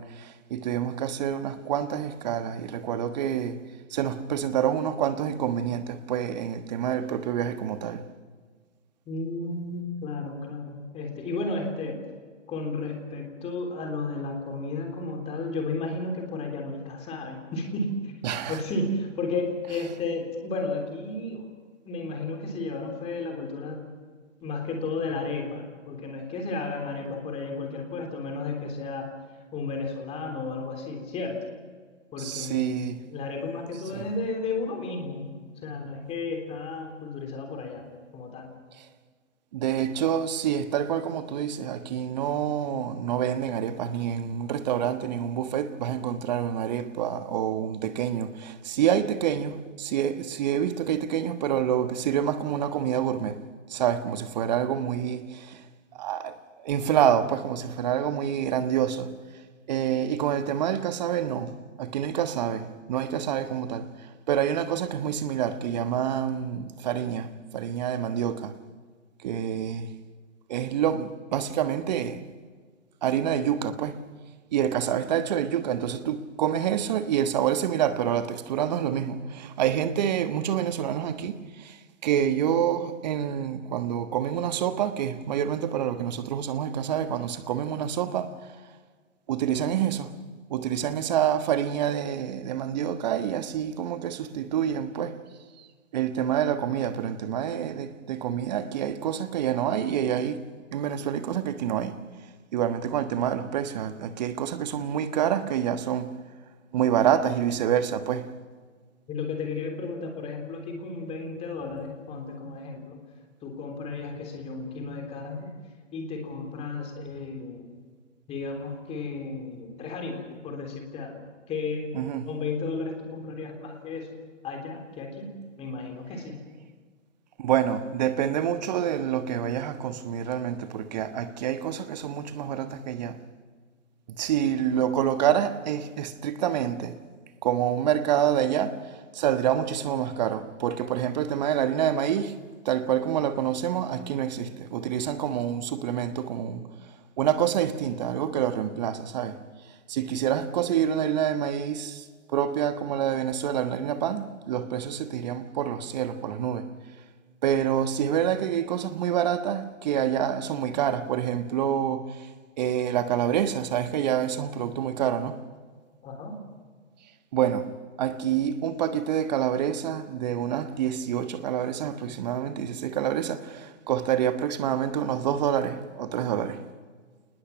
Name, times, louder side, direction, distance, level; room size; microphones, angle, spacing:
voice 1, 0.0-3.6 3.9-8.0 18.2-18.6 32.2-33.0 33.9-34.1 38.8-38.9 39.5-53.4 53.7-55.6 55.9-59.1 59.7-68.5 69.2-69.9 70.5-72.2 73.0-74.0 74.5-88.5 89.3-90.2 90.5-95.1 95.6-95.7 95.9-100.4 100.7-102.0 102.5-106.2 106.7-108.3 121.9-122.3 127.4-133.2 134.1-136.9 137.4-142.4 142.6-146.7 147.2-149.4 149.9-156.7 157.4-162.3 162.6-165.4 167.3-167.7 168.0-176.6, right 9 dB, 35° right, 1.4 m, -27 dB
voice 2, 9.1-12.0 12.5-18.1 18.5-21.5 21.9-23.9 24.4-29.1 29.5-31.4 32.1-35.3 35.6-38.5 109.1-113.0 113.4-115.5 115.9-117.7 118.3-121.2 121.5-124.1 124.4-125.3 125.6-126.4 166.0-166.4, left 3 dB, 15° left, 3.6 m, -33 dB
28.5 x 20.0 x 6.0 m
figure-of-eight pair, 130°, 38 cm